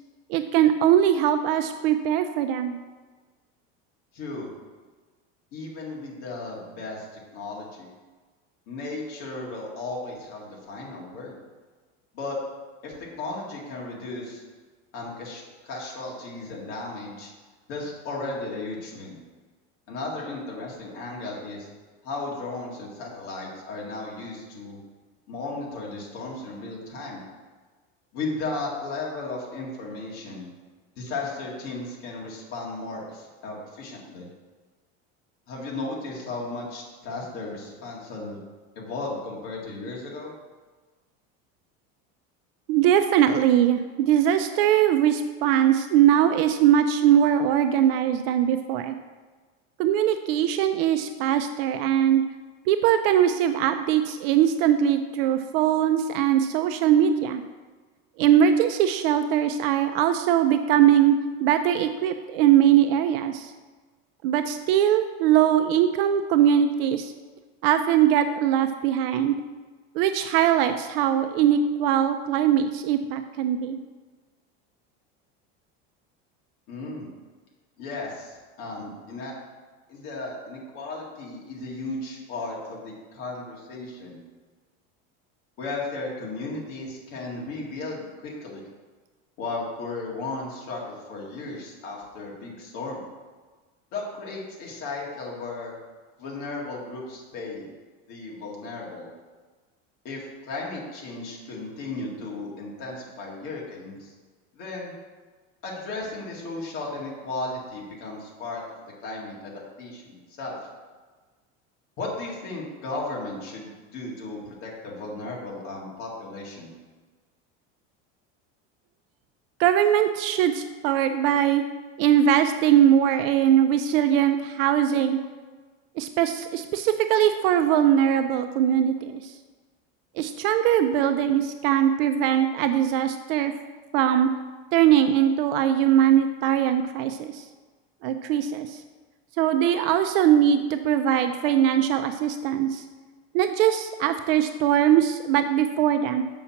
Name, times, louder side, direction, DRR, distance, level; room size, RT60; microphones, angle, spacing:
voice 1, 0.3-2.8 42.7-49.0 49.8-52.2 52.7-57.4 58.2-61.1 61.4-63.5 64.2-67.1 67.6-69.3 69.9-73.8 119.6-121.6 122.0-125.2 126.0-129.3 130.2-133.5 133.9-134.3 134.7-137.4 138.0-138.8 139.4-142.8 143.3-146.2, right 10 dB, 75° right, 8 dB, 0.5 m, -21 dB
voice 2, 4.1-4.5 5.5-7.1 7.3-7.9 8.7-11.3 12.1-12.4 12.8-14.4 14.9-17.3 17.7-19.2 19.9-21.7 22.0-24.8 25.3-27.2 28.1-30.5 31.0-34.3 35.5-38.4 38.8-40.3 76.7-77.1 77.8-79.3 79.9-84.2 85.6-88.6 89.4-93.0 93.9-95.7 96.2-97.7 98.1-99.1 100.0-104.1 104.5-104.9 105.6-108.6 109.0-110.6 112.0-116.7, left 3 dB, 45° left, -3 dB, 2.0 m, -35 dB
7.2 x 5.4 x 5.8 m, 1.4 s
cardioid pair, 165°, 30 cm